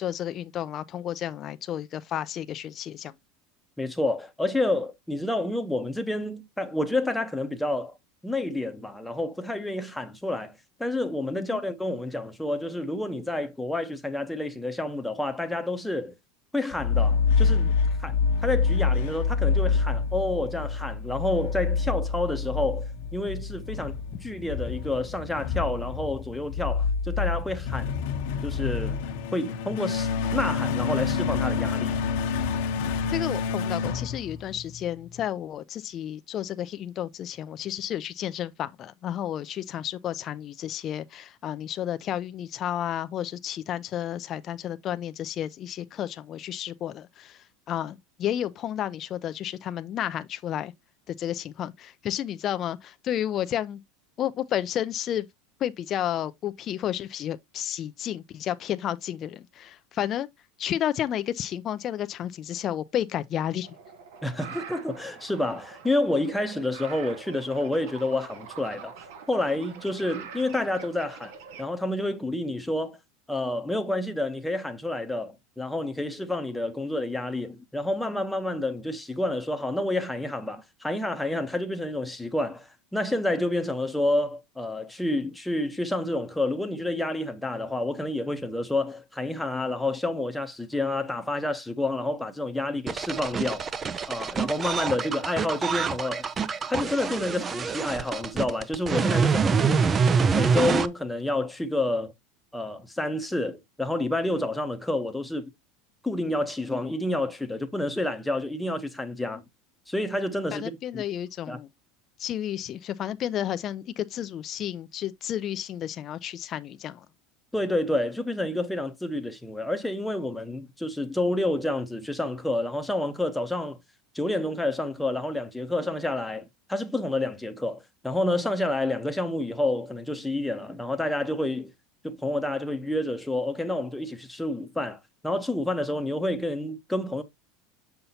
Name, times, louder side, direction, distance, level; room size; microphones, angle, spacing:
voice 1, 0.0-3.1 11.4-11.6 33.1-50.7 51.1-53.8 54.2-55.3 55.6-60.3 60.6-63.7 99.5-99.8 110.5-111.7 112.2-117.1, left 11 dB, 35° left, 0.4 m, -32 dB
voice 2, 3.8-7.9 8.2-10.5 10.8-16.1 16.5-17.7 18.0-18.2 18.4-23.9 24.2-28.0 28.4-29.0 29.3-31.9 64.2-68.9 69.3-71.3 71.6-73.0 73.3-93.7 94.1-96.3 96.7-99.7 100.3-102.1 102.5-105.5 106.0-109.4 109.9-111.0 111.5-111.6 117.5-123.8 124.1-131.7 132.0-137.2, left 1 dB, 5° left, 0.8 m, -29 dB
sound 1, 16.7-34.9, left 5 dB, 70° left, 0.9 m, -27 dB
sound 2, 63.6-71.7, right 6 dB, 75° right, 1.4 m, -44 dB
sound 3, 92.9-100.9, right 6 dB, 25° right, 0.4 m, -25 dB
6.7 x 5.7 x 2.7 m
supercardioid pair, 130°, 0 cm